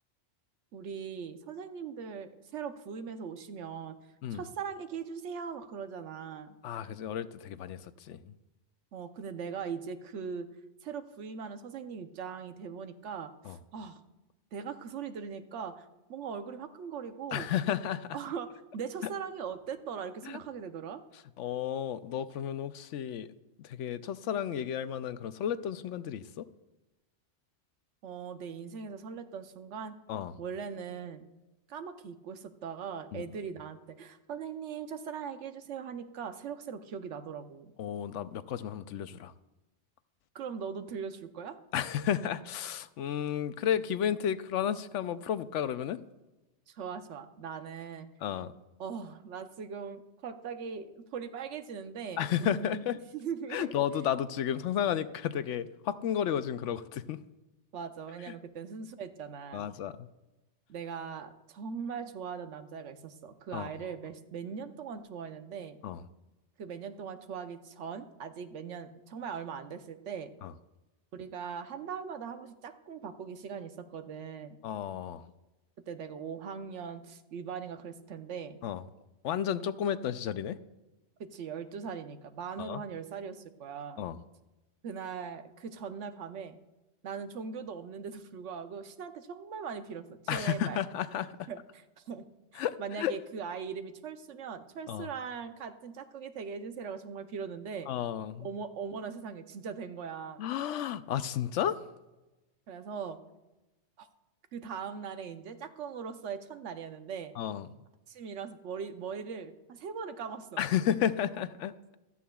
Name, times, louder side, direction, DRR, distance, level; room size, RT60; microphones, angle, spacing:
voice 1, 0.7-3.9 4.3-6.6 8.9-10.5 10.8-14.0 14.5-17.5 18.1-21.0 28.0-30.0 30.4-31.3 31.7-37.7 40.3-41.6 46.7-48.1 48.8-52.8 53.2-53.7 57.7-59.7 60.7-65.8 66.6-70.3 71.1-74.6 75.9-78.6 81.2-84.0 84.8-86.6 87.0-90.8 91.5-91.6 92.0-92.2 92.5-97.9 98.4-100.5 102.7-103.2 104.0-104.1 104.5-107.3 108.1-110.6, right 6 dB, 75° right, 9 dB, 1.1 m, -40 dB
voice 2, 6.6-8.2 13.4-13.6 17.3-18.2 20.2-20.4 21.4-23.3 23.6-26.5 30.1-30.4 33.1-33.2 37.8-39.3 41.7-46.0 48.2-48.5 52.2-53.0 53.5-57.2 58.3-58.4 59.5-60.1 63.5-63.7 65.8-66.0 70.4-70.5 74.6-75.3 78.6-78.8 79.2-80.6 82.6-82.8 84.0-84.2 90.3-91.5 92.5-93.1 94.9-95.1 97.9-98.5 100.4-101.8 107.3-107.7 110.6-111.7, left 9 dB, 85° left, 13 dB, 0.9 m, -32 dB
15.5 x 13.0 x 2.3 m, 1.0 s
omnidirectional pair, 1.2 m